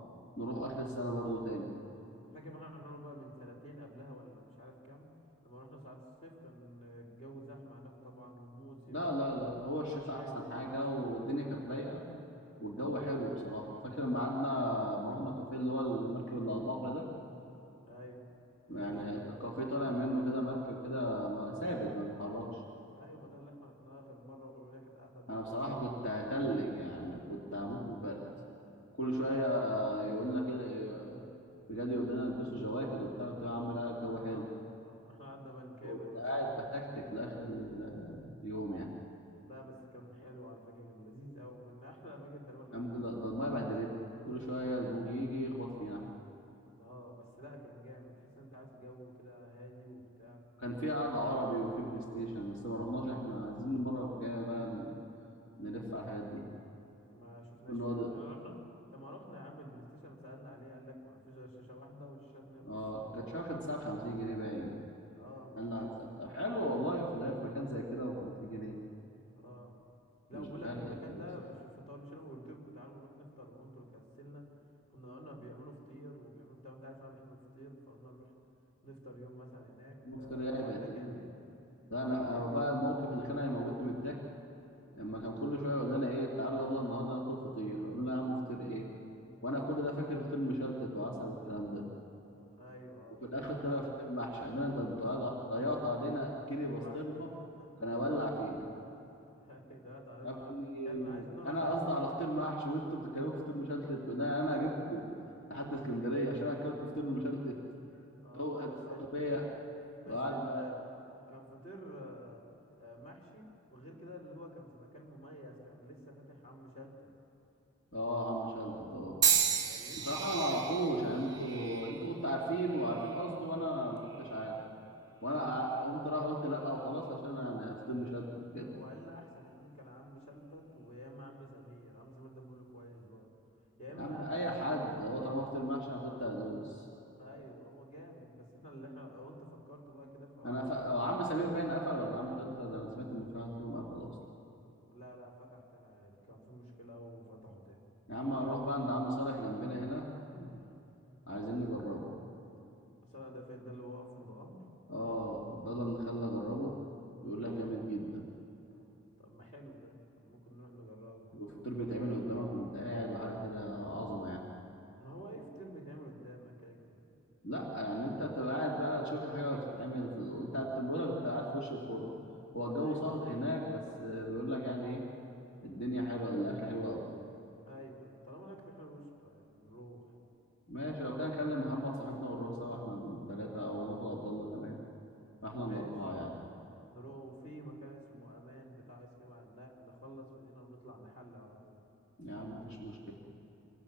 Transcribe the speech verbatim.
نروح اخر السنه برضه تاني. فاكر بقى انا بقى من سنتين قبلها ولا مش عارف كام لما رحنا ساعات الصيف كان الجو زحمه هناك طبعا موسم. لا لا لا هو الشتاء احسن حاجه والدنيا كانت رايقه والجو حلو بصراحه. فاكر لما قعدنا رحنا كافيه اللي هو المركب اللي على البحر ده؟ ايوه يعني الكافيه طالع منه كده مركب كده ثابت ما بيتحركش. ايوه ده اللي احنا رحناه في المره الاولى كانت احلى. انا بصراحه كنت هتلج يعني كنت هموت برد. كل شويه يقول لك بجد يقول لنا البسوا جواكت وبتاع قلت له يا عم لا الجو حلو. احنا قعدنا بنكابل كنت قاعد بتكتك لاخر اليوم يعني. لا بس كان حلو على فكره كان لذيذ قوي من احلى الاماكن تقريبا. الميه بهدلتنا كل شويه الموج يجي يخبط فينا. اه بس لا كان جامد تحس انت عايز جو كده هادي وبتاع. كان في قعده عربي وفي بلاي ستيشن بس ما رحناش. احنا عايزين المره الجايه بقى نلف على الحاجات دي. ما شفناش لما رحنا يا عم البلاي ستيشن سالنا عليه قال لك ما فيش غير شاشه واحده والشاشه اه كانت شاشه تسعة وخمسين جنيه باين. اه قال لنا حلو والله في مكان زي كده ب خمسين جنيه. اه لا بقول لك المكان ده في الفطار مش انا قلت لكم تعالوا نروح نفطر وانتوا كسلنا. كنا قلنا بيعملوا فطير وبيعملوا بتاع انت عارف عامل فطير فقلنا نروح نفطر يوم مثلا هناك. نفطر يعني لا انا بقى الموقف اللي كان موجود من التك لما كان كل شويه يقول لنا ايه تعالى يلا النهارده ناكل فطير. يقول لنا يا عم فطير ايه؟ وانا كل ده فاكر فطير مشلتت وعسل والكلام ده. ايوه وفي الاخر طلع فطير محشي. قال لنا انت ضيعت علينا كيلو بسطرمه كان هيولع فينا. انا قصدي على فطير محشي وانتوا بتتكلموا فطير مشلتت. لا انا جبته لحد اسكندريه عشان اكلت فطير مشلتت. هو الصحوبيه وقعدنا كان فطير محشي وغير كده اللي هو كان في مكان مميز كان لسه فاتح عم شلتت. اه عم شلتت اه بصراحه ما اعرفوش يعني. انتوا كنتوا عارفين وعارفين قصده وانا ما كنتش عارف. وانا قمت رايح قلت لا خلاص عشان انا فطير مشلتت كده. والا احسن كان عم شلتت ويا اما عم سمير. عم سمير ده بيقول كويس برضه يا اما اي حد هو طالما فطير محشي انا كنت هدوس. ايوه هو جامد بس احنا اللي احنا لو انت فكرت بقى كده انا ف... عم سمير باين قفل ولا عم شلتت ده؟ انا سمعت ان فعلا فيهم قفل اصلا. لا لا فتح كان في مشكله وفتحوا تاني. يا عم هنروح بقى عند عم صالح جنبنا هنا عايزين نجربه. صالح ده فين ده اللي هو واقف في الغرب؟ اه ده اللي خلينا نجربه بيقول لك جامد جدا. طب ما حلو ده ممكن نروح نجربه. والفطير بيتعمل قدامك وانت قاعد وقاعد كده عظمه يعني. ما هو ايه فطير بيتعمل قدامك كده؟ لا يعني انت بتبقى قاعد بقى تشوف حاجه بتتعمل انت بتقول انت قاعد في وش الفرن. هو الجو صعب هناك بس بيقول لك يعني ايه الدنيا حلوه الاكل حلو قوي. ايوه طالما الاكل حلو نروح. ماشي لو كده نكلم محمد صاحبنا ونروح سوا احنا ثلاثه او نطلع عبد الله كمان. احنا نروح يعني. نروح في مكان اسمه امان بتاع ايس كريم عندنا نخلص من هنا ونطلع نحل على طول. يا عم مفيش مشكله.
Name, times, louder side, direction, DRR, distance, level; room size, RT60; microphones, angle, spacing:
voice 1, 0.4-1.7 8.9-12.0 12.6-17.1 18.7-22.6 25.3-28.2 29.0-31.2 31.7-34.5 35.8-38.9 42.7-43.9 44.2-46.0 50.6-55.0 55.6-56.4 57.7-58.1 62.6-64.7 65.6-68.8 70.3-71.2 80.0-81.2 81.9-84.2 84.9-88.9 89.4-91.8 93.2-97.3 97.8-98.6 100.2-105.0 105.5-107.5 108.3-109.4 110.1-110.7 117.9-119.2 120.0-124.6 125.2-128.3 128.5-128.7 134.0-136.9 140.4-144.1 148.1-150.1 150.3-150.6 151.3-152.0 154.9-156.7 157.2-158.3 161.3-164.4 167.4-172.1 172.5-175.0 175.6-177.0 180.7-184.8 185.4-186.3 192.2-193.1, equal, 60° left, -2 dB, 2.6 m, -36 dB
voice 2, 2.3-5.1 5.4-9.1 9.9-10.5 17.9-18.2 18.7-19.4 23.0-25.9 29.2-29.5 34.3-36.5 39.4-43.1 46.8-50.4 51.3-51.4 56.9-58.6 58.9-63.2 65.2-66.2 69.4-69.8 70.3-74.5 74.9-78.3 78.8-81.3 82.2-82.5 92.6-93.3 93.6-93.9 95.0-95.2 96.7-97.1 97.6-97.7 99.4-100.6 100.8-102.2 108.2-109.0 110.0-110.9 111.3-112.4 112.8-117.1 119.7-120.4 125.2-125.6 128.6-133.3 133.8-135.0 137.2-141.1 144.9-147.9 153.1-154.6 157.4-157.7 159.2-161.3 165.0-167.0 172.8-173.1 177.7-180.2 185.6-186.0 186.9-191.8, equal, 30° left, 0 dB, 4.2 m, -50 dB
sound 1, 119.2-123.3 124.1-124.5 125.4-125.6, right 8 dB, 20° right, 1.8 m, -33 dB
26.5 x 25.0 x 7.3 m, 3.0 s
head